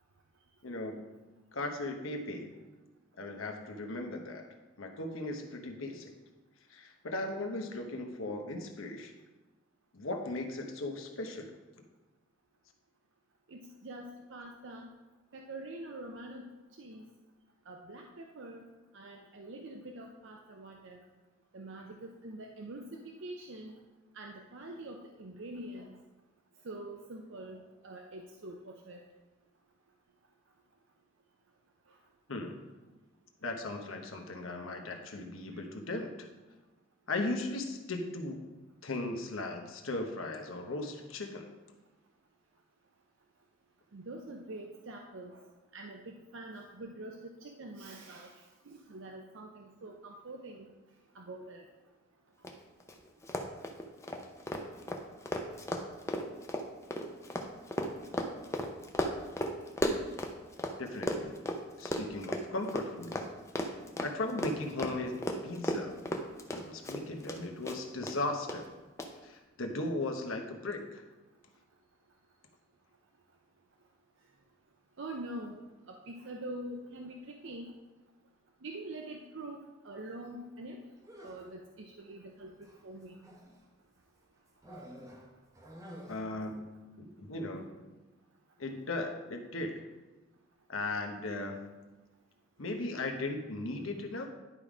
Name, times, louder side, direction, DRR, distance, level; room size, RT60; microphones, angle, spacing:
voice 1, 0.6-1.1 1.5-2.6 3.1-6.1 6.7-9.1 9.9-11.5 32.3-32.6 33.4-36.3 37.1-38.5 38.8-41.5 60.8-61.3 61.8-63.2 64.0-66.0 66.5-68.7 69.2-71.0 86.1-87.7 88.6-89.9 90.7-91.7 92.6-94.3, left 2 dB, 85° left, 4 dB, 1.0 m, -37 dB
voice 2, 13.5-14.9 15.3-16.5 16.8-17.0 17.7-18.7 18.9-21.0 21.5-22.9 23.2-23.7 24.1-26.0 26.6-29.0 43.9-45.4 45.7-50.7 51.1-51.6 75.0-75.6 75.9-77.7 78.6-80.8 81.2-83.2, right 1 dB, 65° right, 1 dB, 0.6 m, -45 dB
Run, 52.4-52.5 52.8-52.9 53.2-60.7 61.0-67.4 67.6-68.1 68.5-68.6 69.0-69.1, equal, 15° left, 0.6 m, -35 dB
sound 1, 81.0-81.6 82.6-83.6 84.6-86.4, equal, 15° right, 0.9 m, -50 dB
11.0 x 3.7 x 4.9 m, 1.1 s
head